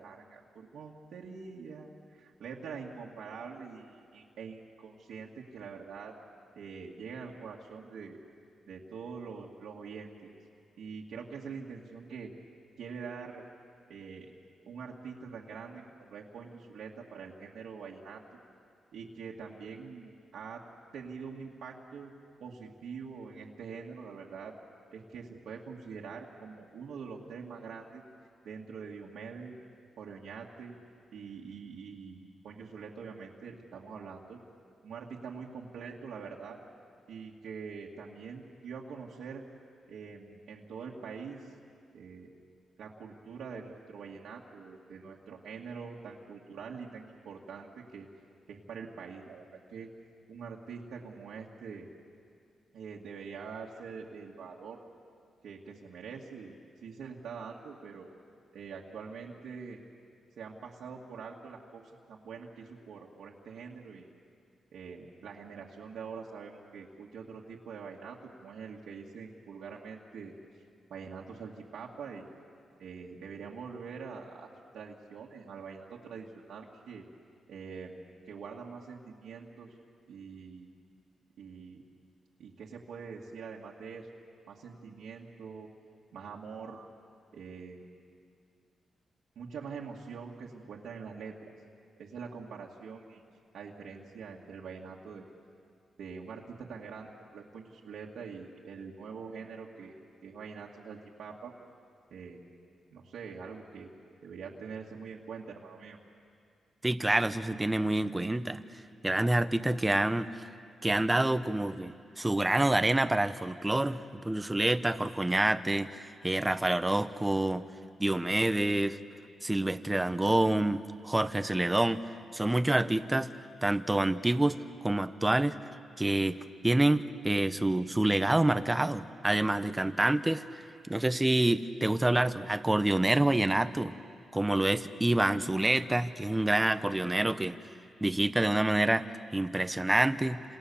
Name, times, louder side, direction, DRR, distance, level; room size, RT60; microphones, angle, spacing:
voice 1, 0.0-6.1 6.6-8.2 8.7-10.3 10.8-12.3 12.8-13.4 13.9-14.3 14.7-18.2 18.9-20.6 20.9-22.1 22.4-24.5 24.9-28.0 28.4-29.6 30.0-30.8 31.1-34.4 34.8-36.6 37.1-39.4 39.9-41.5 41.9-42.3 42.8-48.1 48.5-49.9 50.3-51.9 52.7-54.8 55.4-56.5 56.8-58.1 58.5-59.8 60.4-64.1 64.7-70.6 70.9-72.3 72.8-77.0 77.5-78.0 78.3-79.7 80.1-80.7 81.4-81.8 82.4-84.1 84.5-85.7 86.1-86.9 87.3-87.8 89.4-91.4 92.0-93.2 93.5-95.3 96.0-99.9 100.2-101.5 102.1-102.4 102.9-103.9 104.2-106.0, right 5 dB, 80° right, -4 dB, 2.3 m, -44 dB
voice 2, 106.8-108.6 109.0-110.4 110.8-117.6 118.0-119.0 119.4-120.8 121.0-122.0 122.3-123.3 123.6-124.6 124.8-125.6 126.0-126.4 126.6-130.4 130.9-133.9 134.3-137.6 138.0-139.1 139.3-140.4, right 1 dB, 15° right, 11 dB, 1.0 m, -27 dB
30.0 x 27.5 x 7.2 m, 2.3 s
cardioid pair, 85°, 0 cm